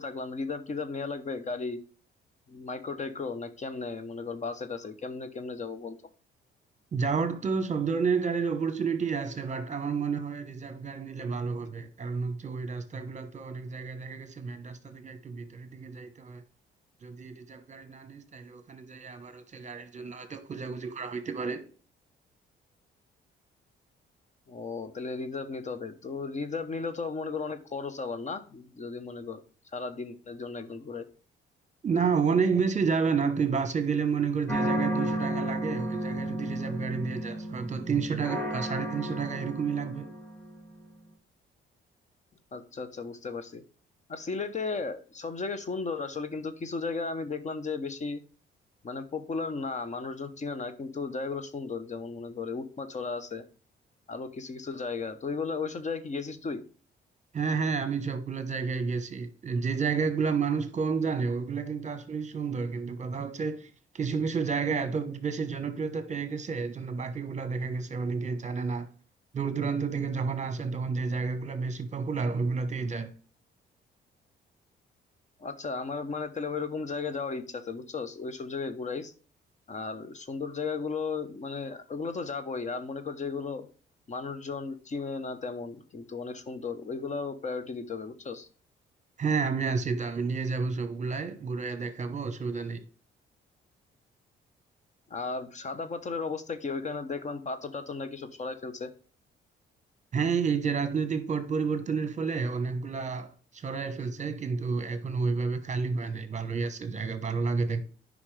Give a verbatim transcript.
থাকলাম, রিজার্ভ টিজার্ভ নেওয়া লাগবে গাড়ি, মাইক্রো টাইক্রো না কেমনে, মনে কর বাসে টাসে কেমনে কেমনে যাবো বলতো? যাওয়ার তো সব ধরনের গাড়ির অপরচুনিটি আছে, বাট আমার মনে হয় রিজার্ভ গাড়ি নিলে ভালো হবে। কারণ হচ্ছে ওই রাস্তাগুলো তো অনেক জায়গায় দেখা গেছে মেন রাস্তা থেকে একটু ভিতরের দিকে যাইতে হয়। যদি রিজার্ভ গাড়ি না নিস তাহলে ওখানে যাই আবার হচ্ছে গাড়ির জন্য হয়তো খোঁজাখুঁজি করা হইতে পারে। ও তাহলে রিজার্ভ নিতে হবে। তো রিজার্ভ নিলে তো মনে কর অনেক খরচ আবার না, যদি মনে কর সারা দিনের জন্য একদম পুরো। না, অনেক বেশি যাবে না। তুই বাসে গেলে মনে কর যে জায়গায় দুশো টাকা লাগে ওই জায়গায় যদি রিজার্ভ গাড়ি দিয়ে যাস হয়তো তিনশো টাকা বা সাড়ে তিনশো টাকা এরকমই লাগবে। আচ্ছা আচ্ছা, বুঝতে পারছি। আর সিলেটে সব জায়গায় সুন্দর আসলে, কিন্তু কিছু জায়গায় আমি দেখলাম যে বেশি মানে পপুলার না, মানুষজন চিনে না, কিন্তু জায়গাগুলো সুন্দর। যেমন মনে করে উৎমাছড়া আছে, আরো কিছু কিছু জায়গা। তো ওইগুলো ওইসব জায়গায় কি গেছিস তুই? হ্যাঁ হ্যাঁ, আমি সবগুলা জায়গায় গেছি। যে জায়গাগুলা মানুষ কম জানে ওগুলা কিন্তু আসলে সুন্দর, কিন্তু কথা হচ্ছে কিছু কিছু জায়গা এত বেশি জনপ্রিয়তা পেয়ে গেছে এর জন্য বাকিগুলা দেখা গেছে অনেকে জানে না। দূর দূরান্ত থেকে যখন আসে তখন যে জায়গাগুলা বেশি পপুলার ওইগুলাতেই যায়। আচ্ছা, আমার মানে তাহলে ওইরকম জায়গায় যাওয়ার ইচ্ছা আছে বুঝছস, ওইসব জায়গায় ঘুরাইস। আর সুন্দর জায়গাগুলো মানে ওগুলো তো যাবোই, আর মনে কর যেগুলো মানুষজন চিনে না তেমন কিন্তু অনেক সুন্দর, ওইগুলো প্রায়োরিটি দিতে হবে বুঝছস। হ্যাঁ, আমি আছি তো, আমি নিয়ে যাব সবগুলাই ঘুরাইয়া দেখাবো, অসুবিধা নেই। আর সাদা পাথরের অবস্থা কি? ওইখানে দেখলাম পাথর টাথর নাকি সব সরাই ফেলছে। হ্যাঁ, এই যে রাজনৈতিক পট পরিবর্তনের ফলে অনেকগুলা সরায় ফেলছে, কিন্তু এখনো ওইভাবে খালি হয় নাই, ভালোই আছে জায়গা, ভালো লাগে দেখ।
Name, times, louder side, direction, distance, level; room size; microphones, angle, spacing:
voice 1, 0.0-1.8 2.5-6.0 24.5-29.4 29.7-31.0 42.5-43.6 44.1-48.2 48.8-53.4 54.1-56.6 75.4-79.1 79.7-83.7 84.1-88.5 95.1-98.9, left 4 dB, 35° left, 0.9 m, -35 dB
voice 2, 6.9-16.4 17.0-21.7 31.8-40.1 57.3-63.7 63.9-68.9 69.3-73.1 89.2-92.8 100.1-107.9, right 5 dB, 35° right, 1.0 m, -30 dB
sound 1, 34.5-40.6, right 1 dB, 5° left, 2.3 m, -33 dB
9.6 x 5.2 x 3.3 m
cardioid pair, 90°, 20 cm